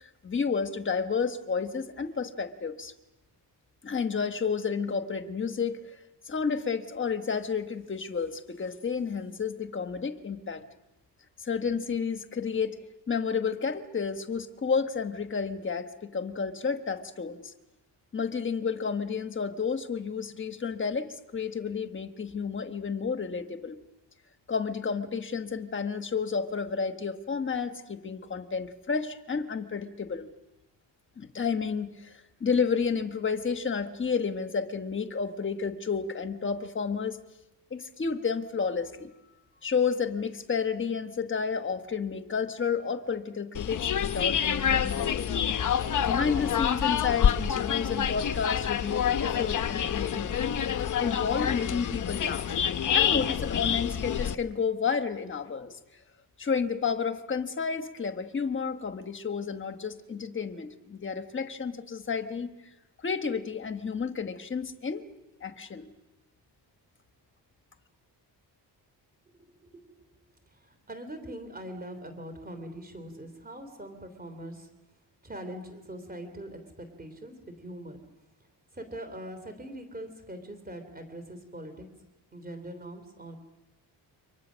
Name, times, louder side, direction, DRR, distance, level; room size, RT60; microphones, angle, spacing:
voice 1, 0.0-2.9 3.8-6.0 6.3-10.6 11.4-12.8 13.1-17.5 18.1-23.8 24.5-30.3 31.2-37.2 37.7-39.1 39.6-45.3 46.0-50.6 51.0-52.5 52.9-55.7 56.4-62.5 63.0-65.1 65.4-65.9, left 5 dB, 30° left, 8 dB, 1.3 m, -31 dB
sound 1, 43.5-54.3, left 8 dB, 45° left, 0.9 m, -27 dB
voice 2, 69.4-70.1 70.5-74.7 75.2-78.0 78.7-81.8 82.3-83.4, right 1 dB, 20° right, 7 dB, 3.3 m, -42 dB
29.0 x 24.5 x 6.3 m, 1.0 s
wide cardioid pair, 180°, 42 cm